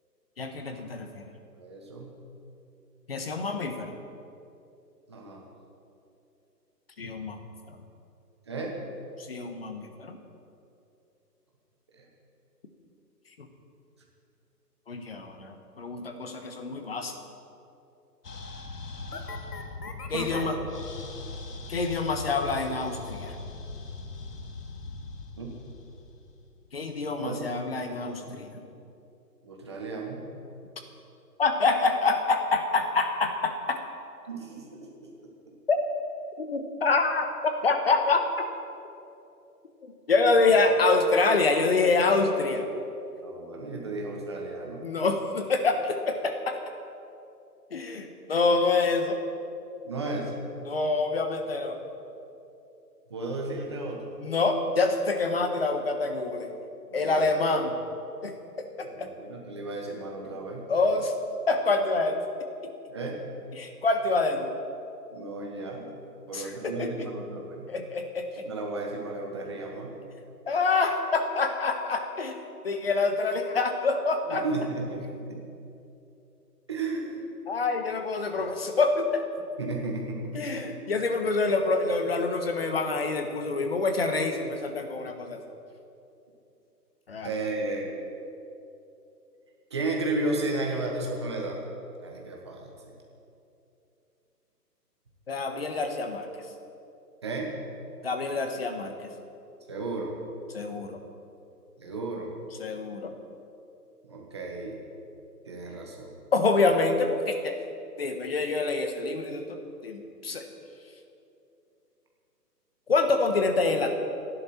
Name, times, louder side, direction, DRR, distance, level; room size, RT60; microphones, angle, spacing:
voice 1, 0.4-1.2 3.1-3.9 7.0-7.4 9.2-10.2 13.4-13.5 14.9-17.1 20.1-20.5 21.7-23.3 26.7-28.7 31.4-33.5 35.7-35.8 36.4-37.2 37.6-38.2 40.1-42.6 44.8-46.5 47.7-49.2 50.6-51.8 54.2-56.5 56.9-57.7 58.2-58.3 58.8-59.1 60.7-61.1 61.5-62.2 63.5-64.5 66.3-66.9 67.7-68.4 70.5-72.3 72.6-74.4 77.5-79.2 80.3-85.4 87.1-87.3 95.3-96.3 98.0-99.1 100.5-101.0 102.6-103.1 106.3-107.6 108.0-109.4 109.8-110.4 112.9-113.9, left 3 dB, 35° left, 6 dB, 1.4 m, -26 dB
voice 2, 1.5-2.2 5.1-5.4 8.5-8.7 11.9-12.1 20.1-20.5 25.4-25.5 27.2-27.5 29.4-30.3 34.3-35.5 43.2-44.8 49.8-50.4 53.1-54.1 56.9-57.2 58.9-60.7 62.9-63.2 65.1-65.9 66.3-67.7 68.4-70.0 74.3-75.5 76.7-77.3 78.3-78.5 79.6-80.5 87.2-87.9 89.7-91.6 92.0-92.9 97.2-97.5 99.7-100.2 101.8-102.3 104.1-104.8 105.5-106.1, right 2 dB, 15° right, -1 dB, 1.2 m, -34 dB
sound 1, 18.2-26.8, left 3 dB, 70° left, 1.9 m, -40 dB
29.0 x 11.0 x 4.3 m, 2.8 s
hypercardioid pair, 170°, 49 cm